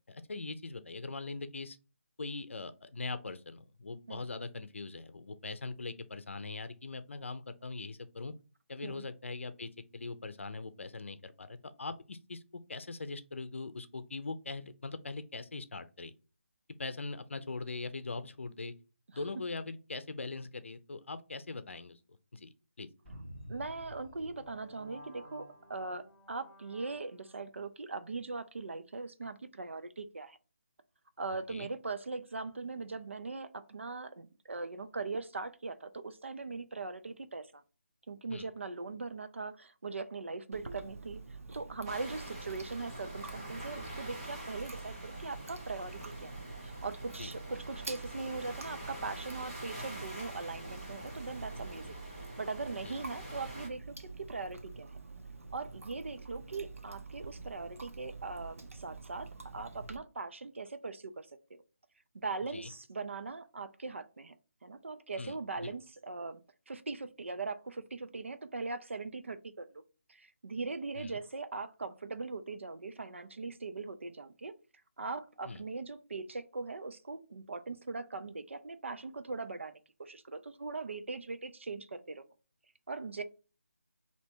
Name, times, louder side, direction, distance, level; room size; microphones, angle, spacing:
voice 1, 0.1-1.8 2.2-8.3 8.7-12.4 12.7-16.1 16.8-18.7 19.1-22.0 22.3-22.5 22.8-22.9 31.5-31.7 38.3-38.5 47.2-47.3 52.8-53.0 62.5-62.7 65.2-65.7 71.0-71.2 75.5-75.6, left 3 dB, 60° left, 0.6 m, -41 dB
sound 1, 23.0-27.5, equal, 5° right, 1.7 m, -51 dB
voice 2, 23.5-30.4 31.2-37.6 38.1-41.2 41.5-46.3 46.6-51.9 52.4-55.0 55.5-61.6 62.1-64.3 64.6-66.4 66.7-69.7 70.1-74.5 75.0-82.2 82.9-83.2, right 3 dB, 60° right, 0.5 m, -40 dB
Chewing mastication, 40.5-60.0, right 4 dB, 90° right, 0.8 m, -47 dB
sound 2, 41.9-53.7, right 1 dB, 25° right, 1.5 m, -46 dB
3.4 x 2.8 x 4.3 m
hypercardioid pair, 180°, 7 cm